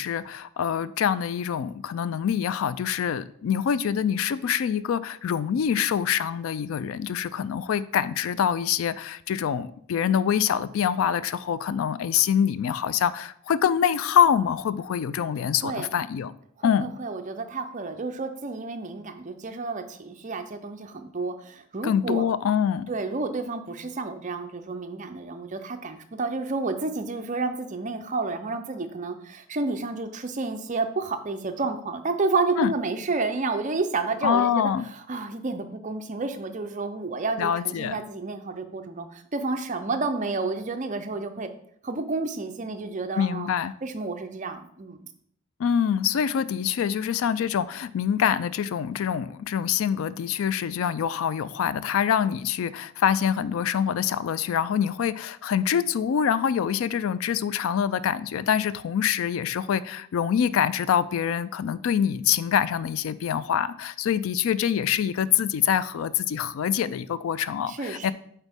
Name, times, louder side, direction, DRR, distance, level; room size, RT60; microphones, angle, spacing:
voice 1, 0.0-16.3 16.6-16.9 21.8-22.9 32.6-32.7 34.2-34.9 37.4-38.0 43.2-43.7 45.6-68.1, left 8 dB, 65° left, 16 dB, 0.3 m, -25 dB
voice 2, 15.6-16.0 16.6-22.2 22.9-41.5 41.8-43.5 43.8-45.1 67.7-68.1, right 3 dB, 35° right, 7 dB, 0.5 m, -30 dB
8.1 x 4.1 x 3.5 m, 0.67 s
head